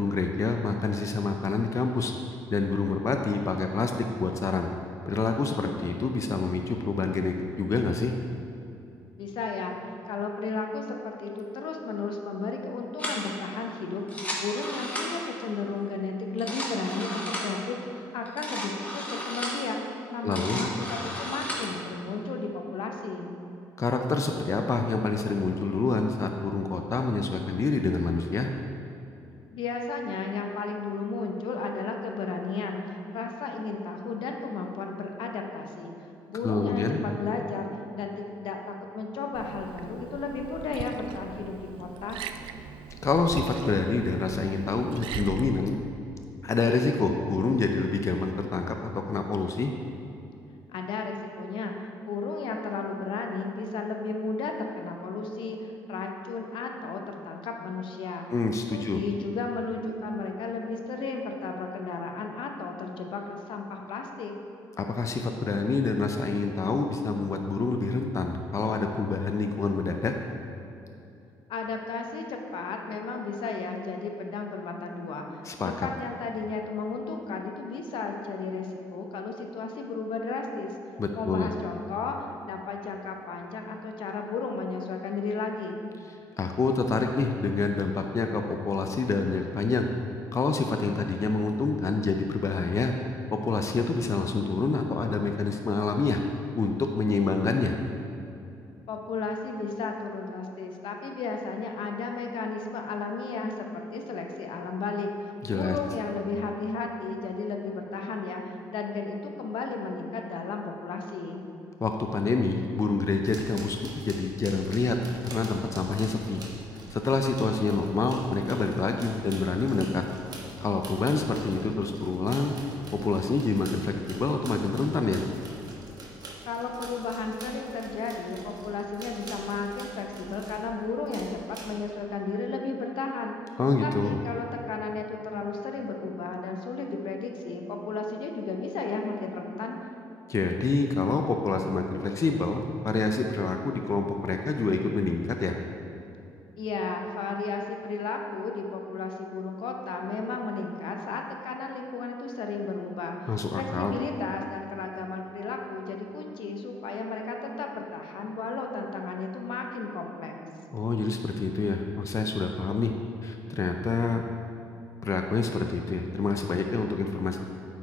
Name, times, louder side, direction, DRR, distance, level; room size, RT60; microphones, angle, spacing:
voice 1, 0.0-2.1 2.5-4.7 5.1-8.1 20.2-20.6 23.8-28.5 36.4-37.0 43.0-45.8 46.4-49.7 58.3-59.0 64.8-70.1 75.4-75.9 81.0-81.5 86.4-89.9 90.3-92.9 93.3-96.2 96.5-97.8 105.4-105.8 111.8-113.8 114.0-115.0 115.2-116.4 116.9-120.0 120.6-122.5 122.9-125.2 133.6-134.2 140.3-145.6 153.3-153.9 160.7-162.9 163.2-164.2 165.0-167.4, left 4 dB, 35° left, 5 dB, 0.5 m, -27 dB
voice 2, 9.2-19.8 20.1-23.3 29.5-35.9 36.3-42.2 50.7-51.7 52.0-58.2 58.7-64.3 71.5-80.7 81.1-85.8 98.9-111.4 126.5-139.8 146.6-160.4, left 4 dB, 70° left, 4 dB, 0.8 m, -34 dB
sound 1, 13.0-13.3 14.0-15.3 16.2-17.6 18.3-19.7 20.1-21.7, left 1 dB, 15° left, 1.6 m, -34 dB
Liquid, 39.3-45.5, right 8 dB, 80° right, 0.3 m, -40 dB
sound 2, 113.2-130.7 131.1-131.7, right 2 dB, 50° right, 1.3 m, -45 dB
8.6 x 4.6 x 4.1 m, 2.8 s
supercardioid pair, 60°, 9 cm